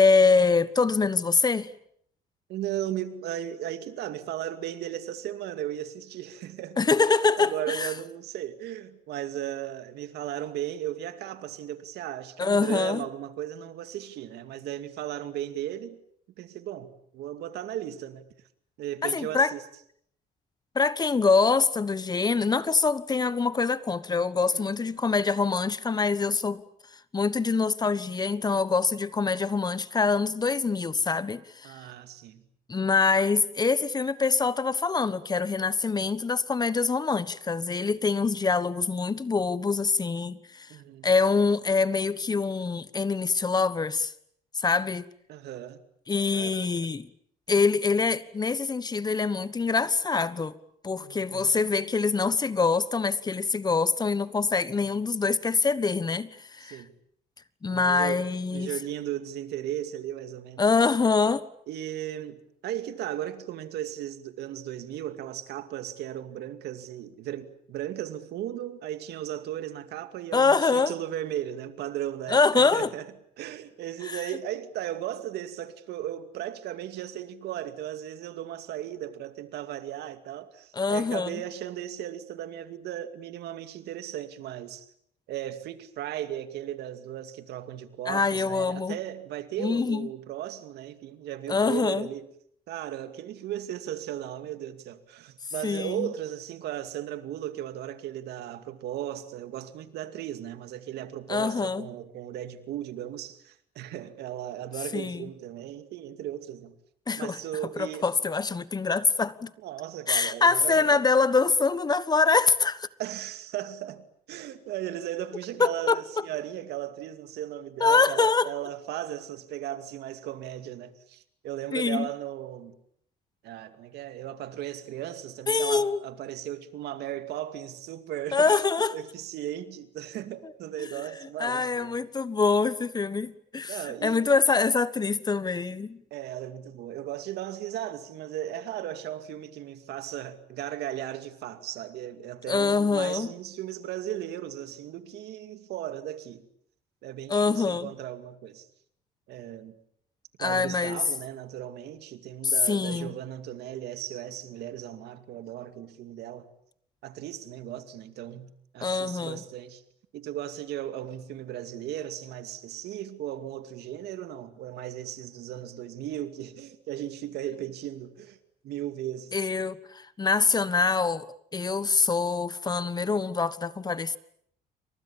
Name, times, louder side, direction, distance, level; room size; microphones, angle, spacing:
voice 1, 0.0-1.7 6.8-7.9 12.4-13.0 19.0-19.5 20.7-26.6 27.1-31.7 32.7-40.7 41.0-44.1 44.5-45.1 46.1-47.1 47.5-50.6 50.8-56.8 57.6-58.7 60.6-61.4 70.3-70.9 72.3-72.9 74.0-74.2 80.7-81.4 88.1-89.0 89.6-90.1 91.5-92.1 95.6-96.1 101.3-101.9 104.9-105.3 107.1-107.4 107.8-109.5 110.1-112.9 115.6-116.2 117.8-118.5 121.7-122.1 125.5-126.0 128.3-128.9 130.8-130.9 131.4-136.0 142.5-143.3 147.3-147.9 150.4-151.0 152.4-153.1 158.8-159.4 169.3-171.3 171.5-174.2, left 4 dB, 25° left, 1.3 m, -25 dB
voice 2, 2.5-16.0 16.4-18.3 18.8-19.6 24.4-24.7 31.6-32.4 40.7-41.1 45.3-45.8 46.3-46.7 51.0-51.5 54.7-54.9 56.6-56.9 57.7-58.2 58.5-60.6 61.7-73.1 73.4-84.9 85.3-92.3 92.7-106.7 107.2-108.0 109.6-111.0 113.0-122.7 123.4-128.6 128.9-132.0 133.7-134.2 136.1-146.5 147.0-148.7 149.3-149.7 150.4-156.5 157.0-159.8 160.1-168.4 168.6-169.4, right 12 dB, 75° right, 2.5 m, -36 dB
29.0 x 26.0 x 7.3 m
cardioid pair, 110°, 17 cm